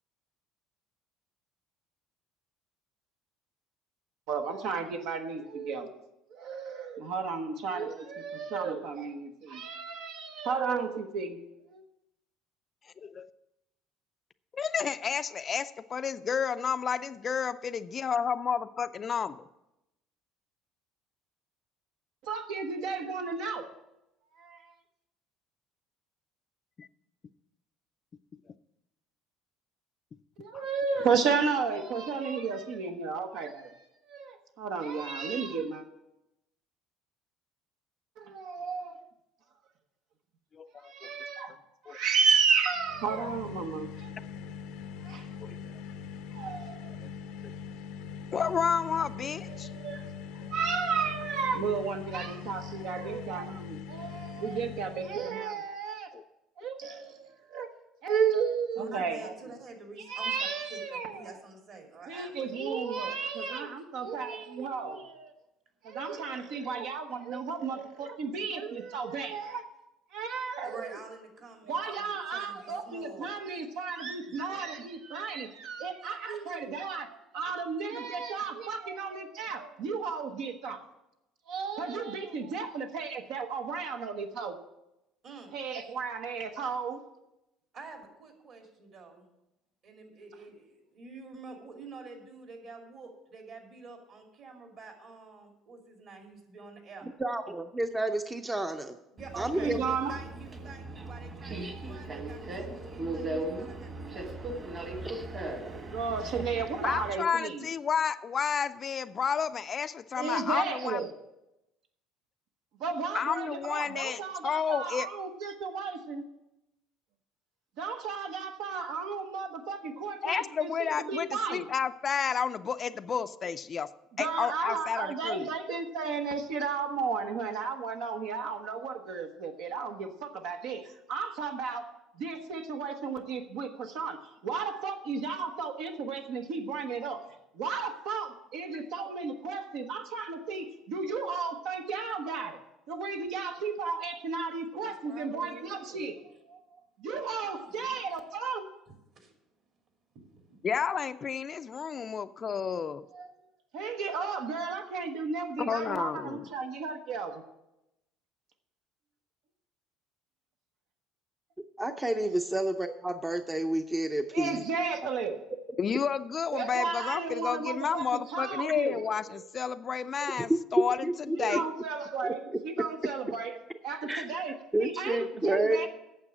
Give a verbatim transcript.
Well, I'm trying to get my niece together. Hold on, I'm trying to get to Priscilla come in too. Hold on, T T. Ashley asking for this girl number like this girl finna get her her motherfucking number. Fuck you today want to know. Prashana, Prashana here, she in here. Okay, baby. Hold on, y'all. Let me get my. Hold on, mama. What wrong with her, bitch? Well, one thing I just talked to you, I just got home. We just got back to the house. Okay. Until I had to reach, I'm sorry, I got something to say. Clean this room up, because I'm so tired of you hoes. Because I'm trying to see why y'all want to know her motherfucking business so bad. Right, all in the comments. Why y'all all up in the comments trying to be smart and be funny? If I, I pray to God, all them niggas that y'all fucking on this app, you hoes get something. Because you bitches definitely pass that around on this hoe. Mm. Pass around asshole. I have a quick question though. And it, it, it, you remember, you know that dude that got whooped, that got beat up on camera by, um, what's his name? He used to be on the air. His name is Keychana. Yeah, I'm here. Thank you, thank you. Why they trying to I'm trying to see why why it's being brought up and Ashley talking about I'm the one. I'm the one that told it. Don't y'all got fire own motherfucking court? Ashley went out went to sleep outside on the bu- at the bus station yesterday. Outside on the cruise. They've been saying that shit all morning, honey. I wasn't on here. I don't know what a girl slept at. I don't give a fuck about that. I'm talking about this situation with this with Prashana. Why the fuck is y'all so interested and keep bringing it up? Why the fuck is it so many questions? I'm trying to see, do you all think y'all got it? The reason y'all keep on asking all these questions and bringing up shit. You all scared of fuck. Y'all ain't peeing this room up, cuz. Hang it up, girl. I can't do nothing. Hold on. I'm trying to get her together. I can't even celebrate my birthday weekend in peace. Exactly. You a good one, baby, because I'm finna go get my motherfucking head washed and celebrate mine starting today. She gonna celebrate. She gonna celebrate. After today, she ain't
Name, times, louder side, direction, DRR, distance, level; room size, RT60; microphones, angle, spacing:
voice 1, 4.3-5.9 6.3-11.4 11.7-11.8 22.2-23.7 24.4-24.6 30.4-35.8 38.2-39.0 40.8-41.6 41.9-44.1 45.0-45.3 46.3-47.0 49.5-50.1 50.5-56.1 56.6-57.7 58.0-59.3 60.1-61.3 62.1-65.3 65.8-69.7 70.1-70.9 71.6-80.8 81.5-84.6 85.5-87.0 99.6-100.2 104.1-104.2 105.9-107.7 110.2-111.1 112.8-116.2 117.8-121.7 124.2-137.2 137.5-142.6 142.9-146.2 146.5-148.7 153.1-153.3 153.7-157.4 162.2-162.3 164.3-165.4 166.5-169.0 169.4-169.5 171.3-175.9, right 5 dB, 75° right, 6 dB, 1.0 m, -33 dB
voice 2, 14.5-19.4 26.8-26.9 30.5-30.6 40.5-41.1 41.9-42.0 45.4-45.6 48.3-49.7 56.1-56.2 106.8-111.0 113.1-115.1 120.2-123.9 124.2-125.5 150.6-153.0 155.6-156.5 165.8-171.7, left 7 dB, 35° left, 12 dB, 0.4 m, -31 dB
sound 1, 42.8-55.4, left 7 dB, 90° left, 0.7 m, -42 dB
voice 3, 58.8-62.5 64.2-64.3 70.6-73.3 74.3-74.4 76.0-76.6 85.2-85.5 87.7-89.3 89.8-97.1 99.1-104.4 144.8-146.1 147.5-148.0 148.9-149.3 150.2-150.6, right 4 dB, 55° right, 3 dB, 2.6 m, -48 dB
voice 4, 97.2-99.0 99.4-99.8 105.0-105.3 161.8-164.6 170.5-171.6 172.2-172.3 174.0-174.3 174.7-175.9, right 1 dB, 10° right, 8 dB, 0.6 m, -30 dB
Subway metro underground, 99.2-107.1, right 2 dB, 30° right, 1.5 m, -38 dB
8.9 x 6.8 x 8.5 m, 0.91 s
cardioid pair, 110°, 0 cm